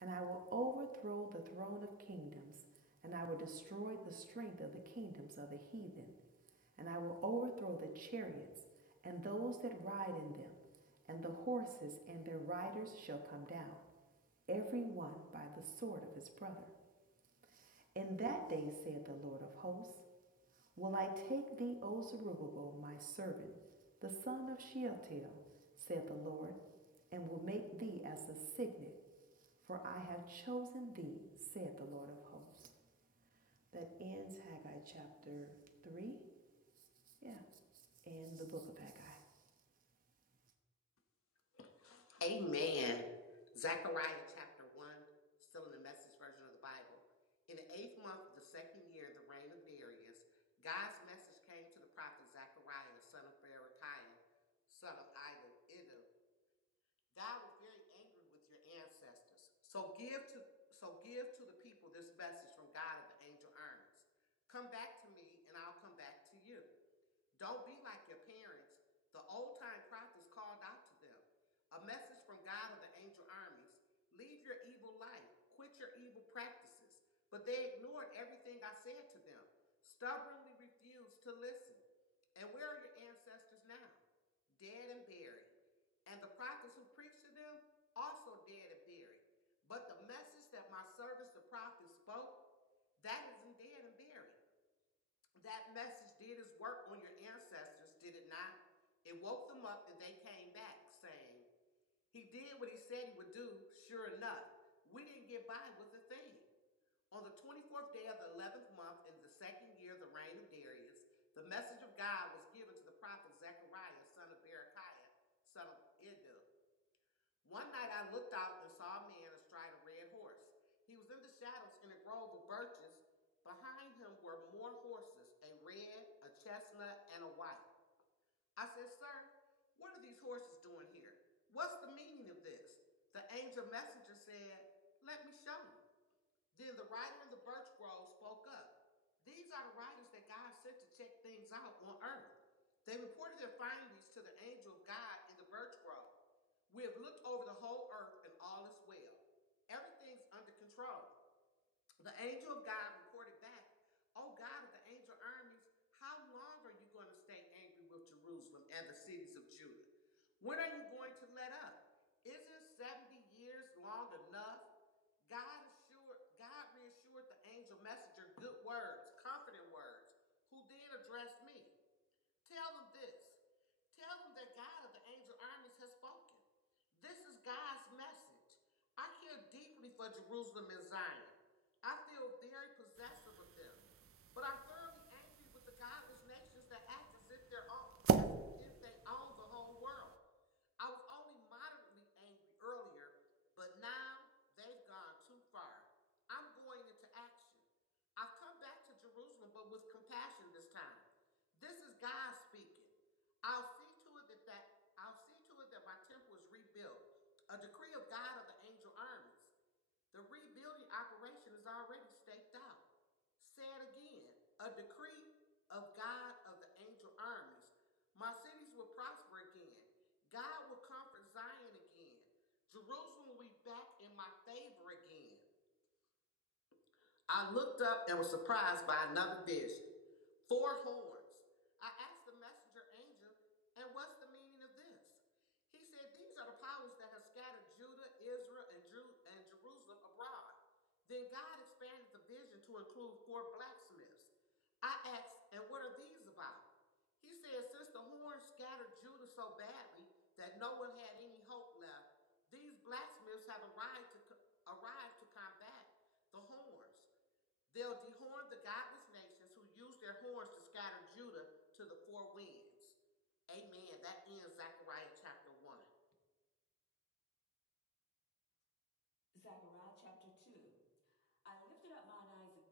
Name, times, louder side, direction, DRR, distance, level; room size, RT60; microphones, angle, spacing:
voice 1, 0.0-2.6 3.0-6.1 6.8-8.5 9.0-10.5 11.1-13.8 14.5-16.7 17.5-20.0 20.8-23.6 24.0-25.4 25.8-26.5 27.1-28.9 29.6-31.2 31.5-32.7 33.7-36.2 37.2-37.4 38.0-39.2, right 2 dB, 40° right, 5 dB, 1.0 m, -44 dB
voice 2, 41.5-43.1 43.5-45.0 45.5-47.0 47.5-50.2 50.6-54.2 54.7-56.0 57.2-60.4 60.7-63.8 64.5-66.6 67.4-68.6 69.1-71.2 71.7-73.7 74.1-76.9 77.3-79.4 79.8-81.8 82.4-83.9 84.6-85.4 86.1-87.6 88.0-89.2 89.7-92.3 93.0-94.3 95.3-98.5 99.0-101.4 102.1-104.4 104.8-106.4 107.1-110.9 111.4-115.1 115.5-116.4 117.4-120.3 120.9-122.9 123.4-127.6 128.6-129.3 129.8-131.1 131.5-132.8 133.1-134.6 135.0-135.7 136.6-138.7 139.3-142.2 142.9-146.1 146.7-149.2 149.7-151.1 152.0-153.6 154.1-155.6 155.9-159.7 160.4-161.7 162.2-164.6 165.3-170.0 170.5-171.6 172.5-173.1 173.9-176.2 177.0-178.4 179.0-181.3 181.8-183.7 184.4-185.5 185.8-187.9 188.1-188.3 188.6-190.2 190.8-193.1 193.6-194.3 194.6-195.8 196.3-197.5 198.2-201.0 201.6-202.9 203.4-204.6 205.0-207.0 207.5-209.3 210.1-212.8 213.5-214.3 214.6-215.2 215.7-217.6 218.1-219.8 220.3-222.2 222.7-225.4 227.0-229.9 230.5-231.2 231.8-233.3 233.8-235.0 235.7-240.5 241.1-244.1 244.8-245.2 245.5-246.6 247.2-250.1 250.4-252.0 252.5-254.3 254.7-255.8 256.3-257.0 257.7-261.4 261.7-262.9 263.5-265.9, left 3 dB, 90° left, 5 dB, 1.0 m, -50 dB
sound 1, 182.9-190.2, right 5 dB, 80° right, 0.5 m, -43 dB
voice 3, 269.3-270.8 271.0-272.6, left 1 dB, 50° left, -1 dB, 2.3 m, -60 dB
16.5 x 8.3 x 2.9 m, 1.3 s
head